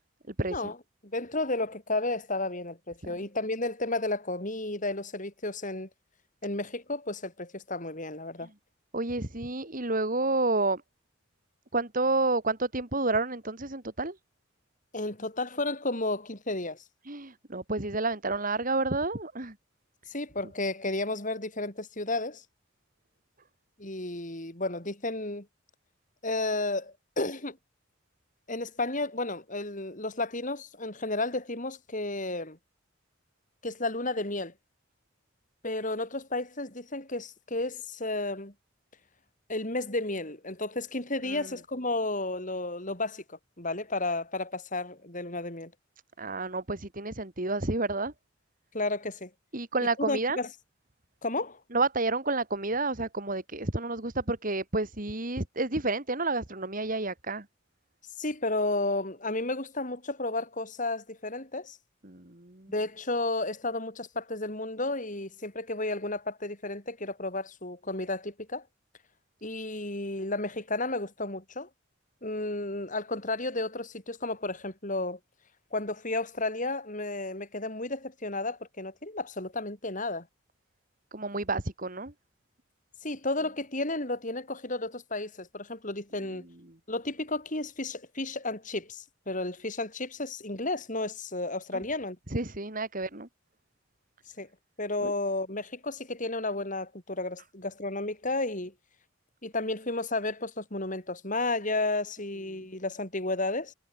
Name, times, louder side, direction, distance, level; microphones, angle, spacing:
voice 1, 1.0-5.9 6.4-8.5 14.9-16.8 20.1-22.4 23.8-25.5 26.2-27.6 28.5-32.6 33.6-34.5 35.6-38.5 39.5-45.7 48.7-49.3 50.1-50.5 51.2-51.6 58.2-61.8 62.7-68.6 69.4-71.7 72.2-75.2 75.7-80.3 83.0-86.5 86.9-92.2 94.4-94.5 94.8-98.7 99.4-103.7, left 2 dB, 40° left, 5.9 m, -32 dB
voice 2, 8.9-10.8 11.7-14.2 17.0-19.5 41.3-41.5 46.2-48.1 49.5-50.4 51.7-57.4 62.0-62.7 81.1-82.1 91.7-91.8 92.3-93.3 95.0-95.1, right 2 dB, 40° right, 2.7 m, -30 dB
head